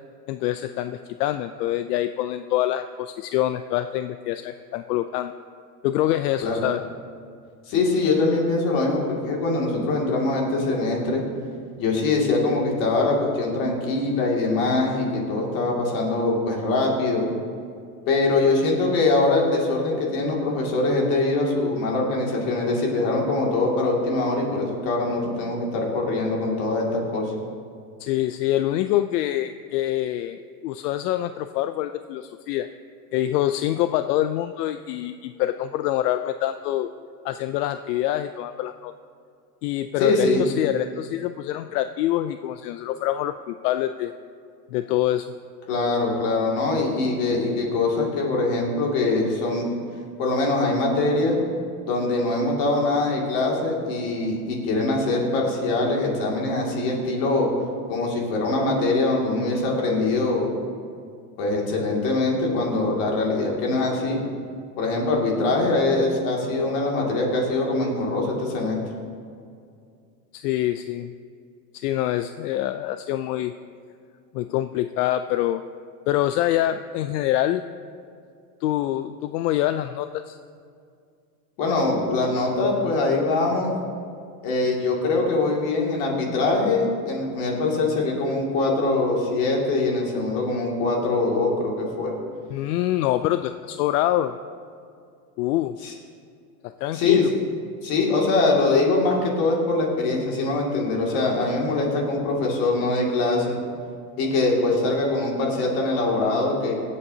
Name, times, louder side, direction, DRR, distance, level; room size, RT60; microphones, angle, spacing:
voice 1, 0.3-5.3 5.8-6.8 28.0-32.7 33.1-36.9 37.2-38.9 39.6-44.1 44.7-45.3 70.3-71.1 71.7-73.5 74.3-75.6 76.1-77.7 78.6-80.4 92.5-94.4 95.4-95.8 96.8-97.3, left 13 dB, 80° left, 10 dB, 0.5 m, -25 dB
voice 2, 7.7-11.2 11.8-17.3 18.1-27.3 40.0-40.4 45.7-49.7 50.2-51.4 51.8-57.5 57.9-60.5 61.4-64.2 64.8-68.8 81.6-83.7 84.4-92.1 95.8-95.9 96.9-97.2 97.8-103.6 104.2-106.7, left 3 dB, 45° left, -1 dB, 2.5 m, -23 dB
24.5 x 8.3 x 2.8 m, 2.3 s
supercardioid pair, 175°, 46 cm